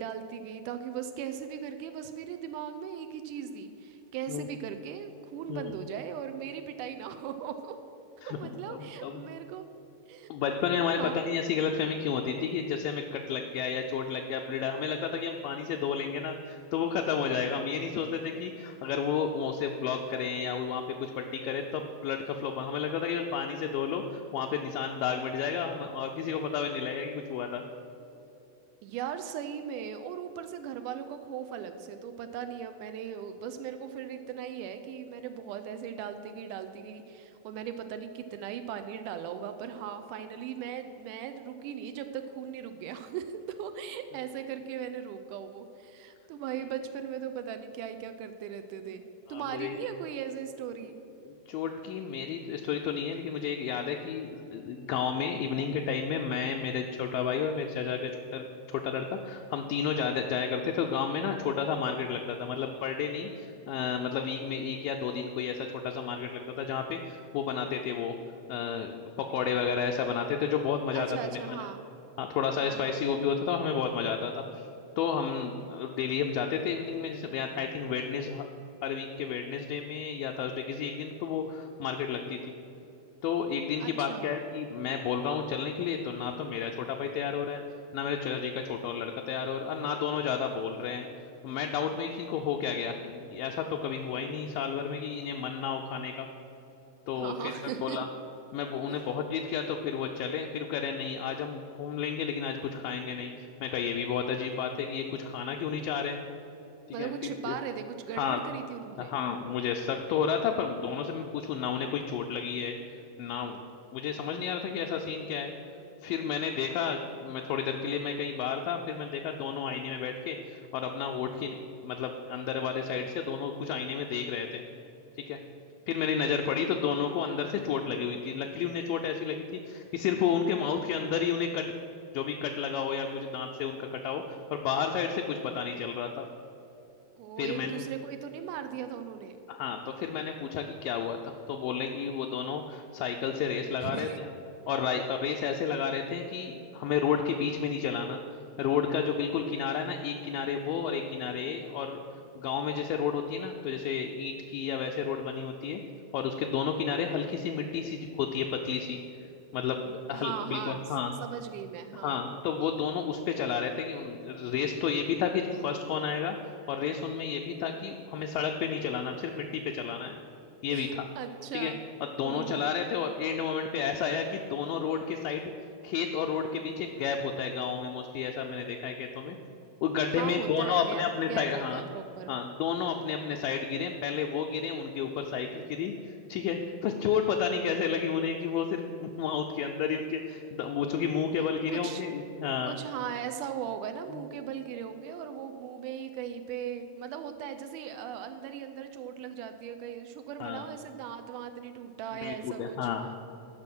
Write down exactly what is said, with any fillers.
डालती गई ताकि बस कैसे भी करके बस मेरे दिमाग में एक ही चीज़ थी, कैसे भी हुँ, करके खून बंद हो हुँ। जाए और मेरी पिटाई ना हो। मतलब अब अब मेरे को बचपन में हमारे पता नहीं हाँ, ऐसी गलतफ़हमी क्यों होती थी कि जैसे हमें कट लग गया या चोट लग गया, ब्लीड हमें लगता था कि हम पानी से धो लेंगे ना, तो वो खत्म हो जाएगा। हम ये नहीं सोचते थे कि अगर वो वो उसे ब्लॉक करें या वो वहाँ पे कुछ पट्टी करें तब ब्लड का फ्लो ब हमें लगता था कि बस पानी से धो लो, वहाँ पे निशान दाग मिट जाएगा हम और किसी को पता भी नहीं लगेगा कि कुछ हुआ था। यार सही में, और ऊपर से घर वालों का खौफ अलग से, तो पता नहीं अब मैंने, बस मेरे को फिर इतना ही है कि मैंने बहुत ऐसे ही डालती गई डालती गई और मैंने पता नहीं कितना ही पानी डाला होगा, पर हाँ फाइनली मैं मैं रुकी नहीं जब तक खून नहीं रुक गया। तो ऐसे करके मैंने रोका वो। तो भाई बचपन में तो पता नहीं क्या ही क्या करते रहते थे। हाँ, तुम्हारी मुझे नहीं है कोई ऐसी स्टोरी? चोट की मेरी स्टोरी तो नहीं है, लेकिन मुझे एक याद है कि गाँव में इवनिंग के टाइम में मैं, मेरे छोटा भाई और मेरे चाचा का छोटा छोटा लड़का, हम तीनों जा जाया करते थे। तो गाँव में ना छोटा सा मार्केट लगता था, मतलब पर डे नहीं, अ, मतलब वीक में एक या दो दिन कोई ऐसा छोटा सा मार्केट लगता था जहाँ पे वो बनाते थे, वो अ, पकौड़े वगैरह ऐसा बनाते थे जो बहुत मज़ा आता अच्छा था हमें अच्छा, खाने में। हाँ। हाँ, थोड़ा सा स्पाइसी वो भी होता था, हमें बहुत मज़ा आता था। तो हम डेली हम जाते थे इवनिंग में, जैसे आई थिंक वेडनेस हर वीक के वेडनेसडे में या थर्सडे किसी एक दिन तो वो मार्केट लगती थी। तो एक दिन की बात अच्छा। क्या है कि मैं बोल रहा हूँ चलने के लिए, तो ना तो मेरा छोटा भाई तैयार हो रहा है, ना मेरे चाचा जी का छोटा और लड़का तैयार हो रहा है, और ना दोनों ज़्यादा बोल रहे हैं। मैं डाउट में कि इनको हो क्या गया, ऐसा तो कभी हुआ ही नहीं साल भर में कि इन्हें मन ना हो खाने का। तो हाँ। फिर मैं बोला, मैं वो- उन्हें बहुत जिद किया, तो फिर वो चले, फिर कह रहे नहीं आज हम घूम लेंगे लेकिन आज कुछ खाएंगे नहीं। मैं कहा ये भी बहुत अजीब बात है कि ये कुछ खाना क्यों नहीं चाह रहे। ठीक है मतलब कुछ छिपा फिर, रहे थे, कुछ गड़बड़ करी थी हाँ उन्होंने? हाँ, मुझे शक तो हो रहा था, पर दोनों से मैं पूछूं ना उन्हें कोई चोट लगी है ना, मुझे समझ नहीं आ रहा था कि ऐसा सीन क्या है। फिर मैंने देखा, मैं थोड़ी देर के लिए मैं कहीं बाहर था, फिर मैंने देखा दोनों आईने में बैठ के और अपना वोट की, मतलब अंदर वाले साइड से दोनों कुछ आईने में देख रहे थे। ठीक है, फिर मेरी नज़र पड़ी तो दोनों को अंदर से चोट लगी हुई थी। लकीली उन्हें चोट ऐसी लगी थी कि सिर्फ वो उनके माउथ के अंदर ही उन्हें कट, जो भी कट लगा हो या कुछ दांत से उनका कटा हो, और बाहर साइड से कुछ पता नहीं चल रहा था। ओ, फिर एक मैंने, दूसरे को ही तो नहीं मार दिया था उन्होंने? हाँ, तो फिर मैंने पूछा कि क्या हुआ था, तो बोले कि वो दोनों साइकिल से रेस लगा रहे थे, और राइ- और रेस ऐसे लगा रहे थे कि हमें रोड के बीच में नहीं चलाना। रोड का जो बिल्कुल किनारा है ना, एक किनारे वो और एक किनारे ये, और गांव में जैसे रोड होती है ना, तो जैसे ईंट की या वैसे रोड बनी होती है, और उसके दोनों किनारे हल्की सी मिट्टी सी होती है, पतली सी, मतलब हल हाँ बिल्कुल, हाँ, स- हाँ समझ गई मैं, हाँ। हाँ। तो वो दोनों उस पे चला रहे थे कि रेस तो ये भी था कि फर्स्ट कौन आएगा, और रेस उनमें ये भी था कि हमें सड़क पे नहीं चलाना, सिर्फ मिट्टी पे चलाना है, ये भी था। अच्छा। ठीक है, और दोनों हम्म। चला रहे थे, और एंड मोमेंट पे ऐसा आया कि दोनों रोड के साइड, खेत और रोड के बीच एक गैप होता है गाँव में, मोस्टली ऐसा मैंने देखा है खेतों में, उस गड्ढे हाँ में होता दोनों है, अपने गैप अपने गैप साइड, होता है हाँ प्रॉपर। हाँ, दोनों अपने अपने साइड गिरे, पहले वो गिरे, उनके ऊपर साइकिल गिरी। ठीक है, तो चोट पता नहीं कैसे लगी उन्हें कि वो सिर्फ माउथ के अंदर ही उनके द- वो चूंकि मुंह के बल गिरे कुछ होंगे। कुछ हाँ। हाँ ऐसा हुआ होगा ना, मुंह के बल गिरे होंगे और वो मुंह में ही कहीं पे, मतलब होता है जैसे अ, अंदर ही अंदर चोट लग जाती है कहीं, शुक्र मनाओ हाँ, ऐसे दांत वांत नहीं टूटा या नहीं ऐसा टूटे, कुछ। हाँ।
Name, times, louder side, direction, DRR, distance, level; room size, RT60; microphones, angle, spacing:
voice 1, 0.0-7.8 8.3-9.6 10.1-10.3 10.8-11.2 28.8-51.0 70.9-71.8 72.6-73.0 83.8-84.3 97.2-98.0 98.9-99.0 105.7-105.8 106.9-109.2 137.2-139.4 143.8-144.2 160.1-160.8 161.2-162.2 170.7-171.8 172.2-172.7 180.1-182.3 191.7-192.0 192.6-202.9, right 9 dB, 90° right, 8 dB, 1.8 m, -38 dB
voice 2, 8.7-9.2 10.3-27.6 49.3-49.7 51.2-68.1 68.5-71.6 72.2-74.7 75.0-78.4 78.8-82.5 83.2-87.6 87.9-91.1 91.4-96.3 97.1-98.1 98.5-103.3 103.6-106.2 106.9-107.6 108.2-108.4 109.0-112.8 113.2-113.6 113.9-115.5 116.0-121.6 121.8-124.6 125.2-125.4 125.9-131.7 132.1-134.2 134.5-136.3 137.4-137.8 139.5-144.3 144.7-148.2 148.6-152.0 152.4-155.8 156.1-159.0 159.5-161.1 162.0-166.4 166.7-170.2 170.6-171.0 171.5-171.7 172.2-175.5 175.8-179.4 179.8-181.8 182.3-192.8 194.1-194.2 200.4-200.6 202.2-203.2, left 7 dB, 80° left, 2 dB, 2.1 m, -31 dB
14.0 x 6.0 x 6.0 m, 2.9 s
omnidirectional pair, 4.3 m